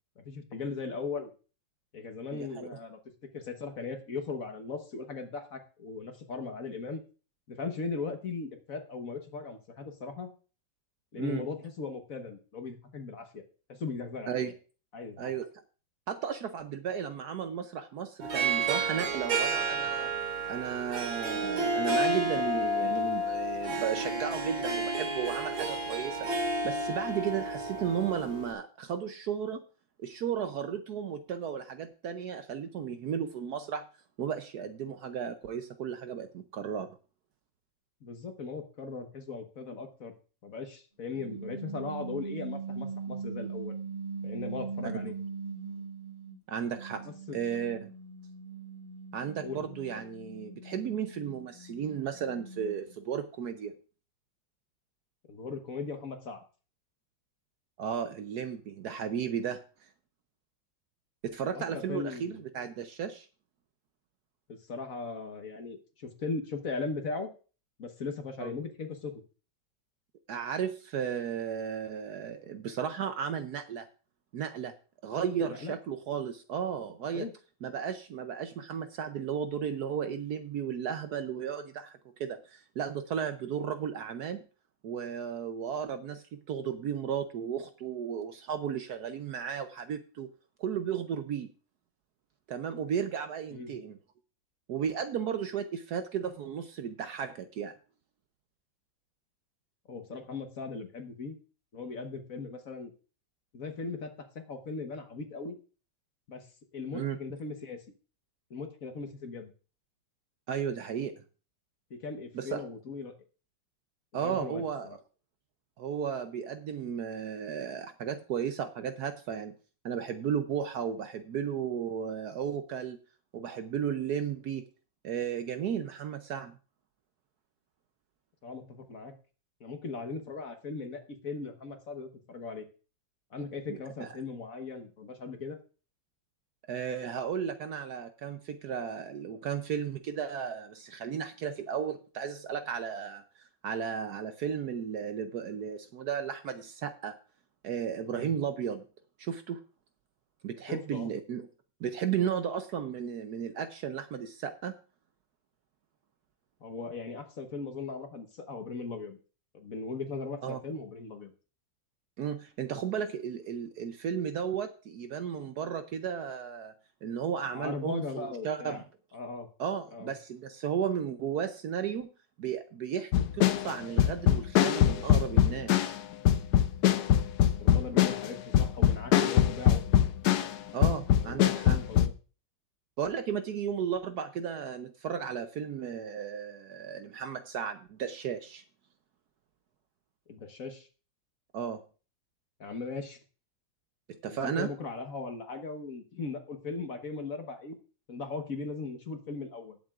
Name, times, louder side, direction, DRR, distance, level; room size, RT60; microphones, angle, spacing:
voice 1, 0.2-1.3 1.9-3.0 3.3-7.0 7.5-10.3 11.1-13.4 13.7-14.5 14.9-15.3 38.0-40.1 40.4-43.7 44.2-45.1 47.0-47.4 49.4-49.6 55.3-56.4 61.5-62.4 64.5-67.3 67.8-69.1 75.5-75.7 77.1-77.3 93.5-93.7 99.9-101.4 101.7-102.9 103.5-105.6 106.3-106.5 106.7-107.8 108.5-109.5 111.9-113.1 114.1-115.0 128.4-129.1 129.6-132.6 133.3-135.6 148.1-148.3 150.7-151.1 156.6-159.2 159.5-161.3 167.5-168.8 169.1-169.5 169.9-170.1 177.6-179.8 181.2-182.1 190.3-190.9 192.6-193.2 194.3-197.8 198.1-199.8, left 4 dB, 50° left, 5 dB, 1.5 m, -38 dB
voice 2, 2.3-2.7 11.2-11.4 14.3-14.5 15.2-15.5 16.1-20.1 20.5-29.6 30.0-33.8 34.2-37.0 45.1-45.2 46.5-47.1 47.3-47.9 49.1-53.8 57.8-59.6 61.2-63.3 68.4-68.5 70.3-73.9 74.3-74.7 75.0-77.2 77.6-84.4 84.8-90.3 90.6-91.5 92.5-94.0 94.7-97.7 106.9-107.2 110.5-111.1 112.3-112.6 114.1-115.0 115.8-119.5 119.8-123.0 123.3-124.6 125.0-126.6 133.7-134.1 136.7-143.2 143.6-147.1 147.6-148.8 149.2-149.6 150.4-151.5 151.8-154.7 160.4-160.6 162.2-166.7 167.0-168.8 169.6-172.1 172.4-176.0 180.7-181.8 183.0-188.6 191.5-191.8 194.1-194.7, right 8 dB, 65° right, 9 dB, 1.1 m, -34 dB
Harp, 18.2-28.5, right 2 dB, 80° right, 3.1 m, -31 dB
sound 1, 41.1-46.4 46.7-52.9, right 5 dB, 30° left, 5.5 m, -40 dB
sound 2, 173.1-176.0 176.3-180.6 180.8-182.1, left 10 dB, 65° left, 1.1 m, -23 dB
19.5 x 7.7 x 2.4 m, 0.36 s
omnidirectional pair, 2.1 m